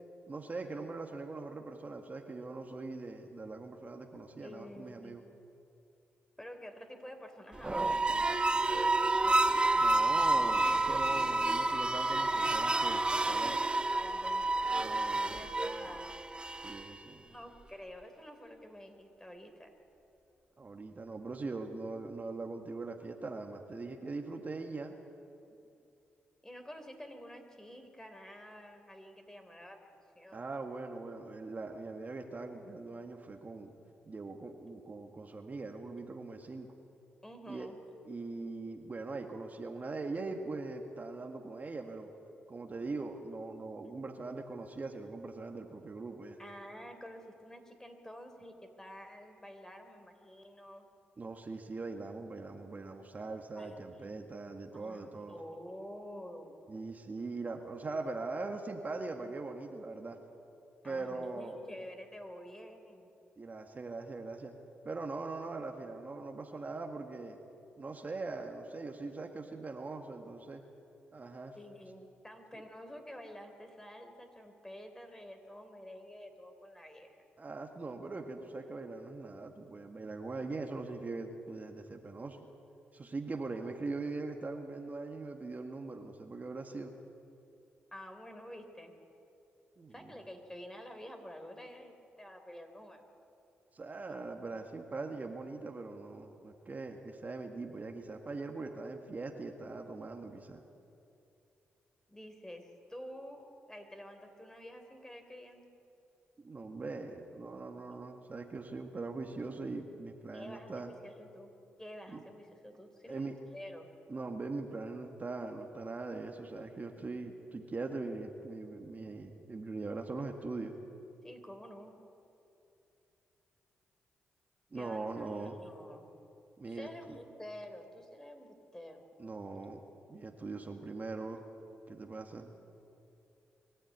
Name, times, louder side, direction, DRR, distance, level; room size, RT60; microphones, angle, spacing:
voice 1, 0.3-5.2 9.7-13.6 14.8-15.5 16.6-17.3 20.6-25.0 30.3-33.7 34.1-36.7 37.5-37.7 38.0-42.1 42.5-46.4 51.2-55.4 56.7-60.2 60.8-61.6 63.4-64.5 64.8-67.4 67.8-70.6 71.1-71.6 72.5-72.6 77.4-82.5 82.9-87.0 89.8-90.1 93.7-100.6 106.4-110.9 112.1-112.2 113.1-113.4 114.1-120.8 124.7-125.6 126.6-126.9 129.2-129.8 130.1-131.5 131.9-132.5, right 3 dB, 40° right, 4 dB, 1.9 m, -41 dB
voice 2, 4.4-5.2 6.4-8.6 10.9-11.1 13.1-14.5 15.1-16.1 17.3-19.7 26.4-30.5 37.2-37.8 46.4-50.9 53.6-53.7 54.7-56.6 60.8-63.1 71.6-77.2 87.9-89.0 89.9-93.0 102.1-105.7 110.3-111.5 111.8-113.9 121.2-122.0 124.7-126.1 126.7-129.0, equal, 10° left, 5 dB, 3.7 m, -49 dB
sound 1, 7.6-17.0, right 2 dB, 25° right, 1.0 m, -29 dB
23.5 x 13.5 x 9.5 m, 2.8 s
supercardioid pair, 55°, 4 cm